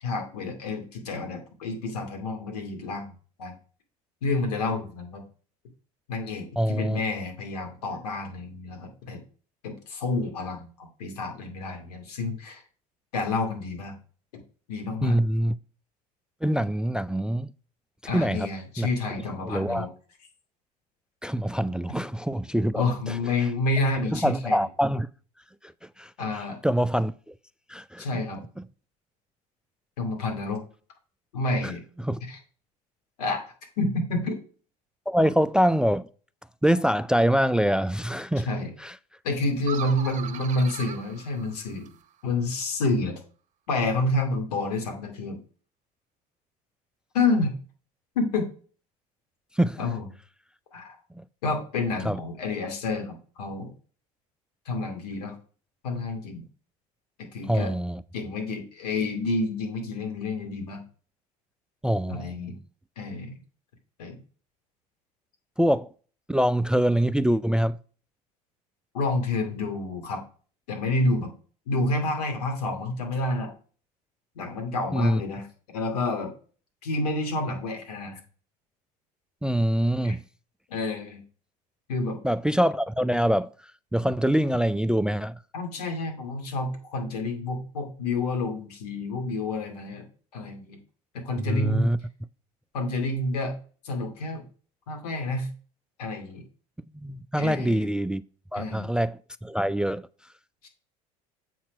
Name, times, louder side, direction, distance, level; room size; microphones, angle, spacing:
voice 1, 0.0-3.1 3.4-3.5 4.2-5.2 6.1-9.2 9.6-12.6 13.1-13.9 14.3-14.4 14.7-15.2 18.0-19.9 21.9-22.0 22.8-24.6 26.2-26.6 28.0-28.4 30.0-30.6 31.3-31.8 32.3-32.4 33.2-33.4 33.8-34.4 38.5-38.7 39.2-41.9 42.2-43.2 43.7-45.4 47.1-47.6 48.1-48.5 49.8-50.1 50.7-51.0 51.4-53.7 54.7-55.3 55.8-56.4 57.2-57.7 58.1-60.8 62.1-62.5 63.0-63.3 64.0-64.2 68.9-70.2 70.7-71.3 71.7-73.5 74.4-75.4 75.7-76.3 76.8-78.2 80.0-80.1 80.7-81.2 81.9-82.2 85.5-90.1 90.3-90.8 91.1-91.9 92.7-93.6 93.8-94.4 94.9-95.5 96.0-96.4 97.4-97.9 98.5-98.9 100.6-100.7, left 2 dB, 85° left, 2.4 m, -29 dB
voice 2, 6.6-7.0 15.0-15.6 16.4-17.5 18.0-18.5 18.8-18.9 19.4-19.9 21.2-23.2 24.1-25.1 25.6-27.3 27.7-28.1 31.6-31.7 32.0-32.2 35.1-36.1 36.6-38.5 38.8-39.0 49.5-49.8 51.1-51.2 52.0-52.2 57.4-58.0 61.8-62.6 65.6-65.9 66.3-67.8 74.9-75.2 79.4-80.2 82.2-85.4 91.4-92.0 96.9-98.2 98.5-100.1, equal, 5° right, 0.3 m, -25 dB
sound 1, 39.6-42.1, right 9 dB, 40° right, 1.1 m, -39 dB
7.5 x 4.2 x 5.9 m
hypercardioid pair, 75°, 20 cm